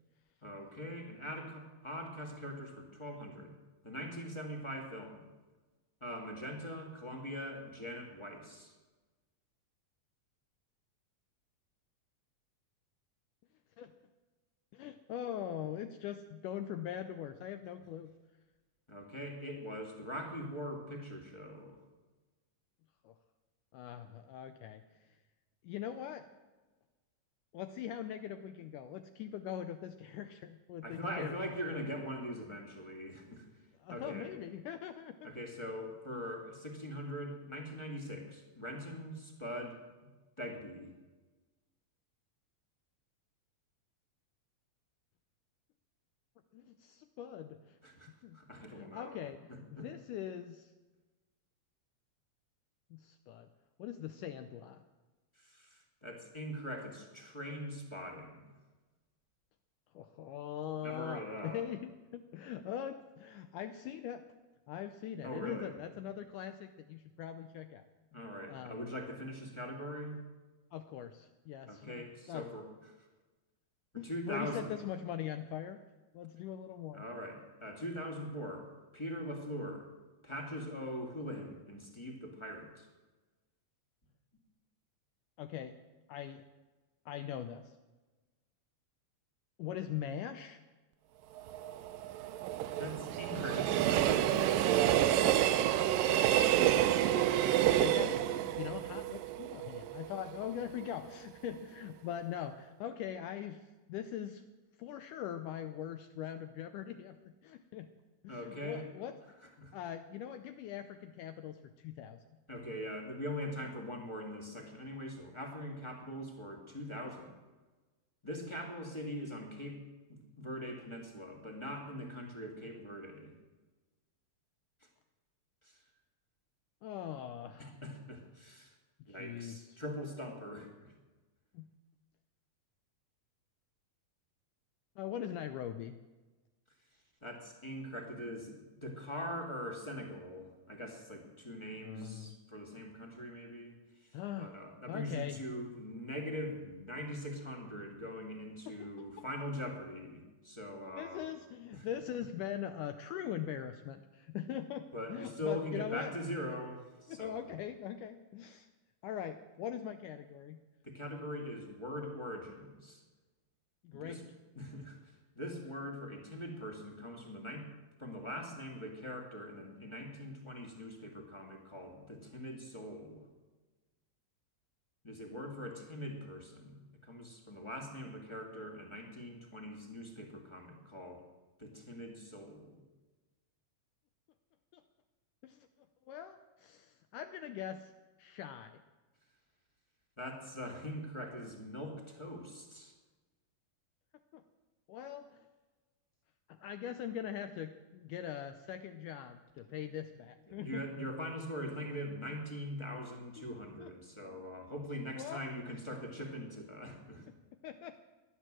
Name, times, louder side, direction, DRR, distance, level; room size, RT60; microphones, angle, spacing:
voice 1, 0.4-3.5 3.8-5.2 6.0-8.7 18.9-21.8 30.8-33.4 33.9-34.3 35.2-39.8 40.4-40.9 47.8-49.9 55.4-58.5 60.8-61.7 65.2-65.8 68.1-70.2 71.6-72.7 73.0-73.1 74.0-74.8 76.9-79.9 80.2-82.9 92.8-94.9 108.3-108.9 109.6-109.7 112.5-117.4 118.2-119.8 120.1-123.3 125.6-125.8 127.6-128.7 129.1-130.9 137.2-138.5 138.8-151.2 151.7-151.9 154.9-157.5 160.8-163.0 163.9-164.2 164.5-165.0 165.3-167.7 168.0-173.2 175.0-181.2 181.6-182.8 190.2-192.9 200.5-207.3, equal, 10° left, 1 dB, 1.4 m, -42 dB
voice 2, 14.7-18.1 23.0-23.2 23.7-24.8 25.6-26.3 27.5-31.3 31.7-31.8 33.8-35.3 36.1-36.2 46.5-47.9 48.2-48.4 48.6-50.7 52.9-53.5 53.8-54.8 60.0-64.2 64.7-67.8 68.5-68.9 70.7-72.5 74.0-75.8 76.1-77.0 85.4-85.8 86.1-86.5 87.1-87.7 89.6-90.6 97.3-103.6 103.9-104.4 104.8-107.9 108.2-109.1 109.7-112.2 126.8-127.7 129.2-129.6 131.5-131.7 135.0-136.0 141.8-142.3 144.1-144.5 144.9-145.4 148.7-148.9 151.0-156.1 157.1-158.7 159.0-160.6 163.8-164.2 184.7-184.8 185.4-185.7 186.1-187.9 188.2-188.8 194.3-194.4 194.9-195.5 196.5-200.8 203.4-203.5 203.8-203.9 205.2-205.5 207.6-208.0, left 10 dB, 75° left, 9 dB, 2.0 m, -42 dB
Train, 91.4-100.4 100.8-100.9, right 12 dB, 80° right, 2.3 m, -29 dB
16.5 x 11.0 x 7.5 m, 1.2 s
omnidirectional pair, 4.0 m